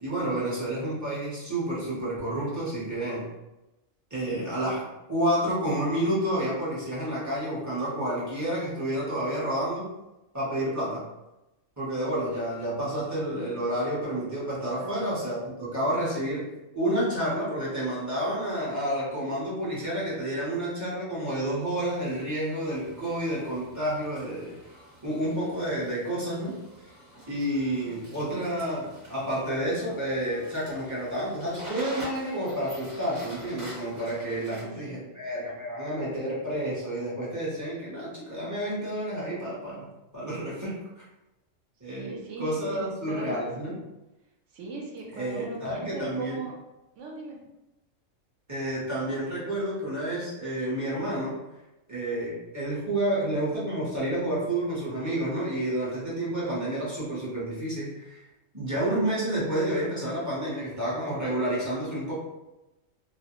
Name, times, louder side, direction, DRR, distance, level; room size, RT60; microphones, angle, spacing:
voice 1, 0.0-3.3 4.1-4.8 5.1-9.9 10.3-11.0 11.8-16.5 16.7-24.5 25.0-26.5 27.3-39.9 40.1-41.0 41.8-43.7 45.1-46.4 48.5-51.4 51.9-58.2 58.5-62.1, right 1 dB, 20° right, -9 dB, 0.6 m, -30 dB
voice 2, 14.7-15.0 27.8-28.0 34.4-35.0 41.9-43.7 44.5-46.5 47.0-47.5, right 3 dB, 70° right, -1 dB, 0.9 m, -39 dB
Grocery store cash register, 21.8-34.6, equal, 35° right, 0.9 m, -46 dB
2.4 x 2.0 x 2.9 m, 0.99 s
omnidirectional pair, 1.4 m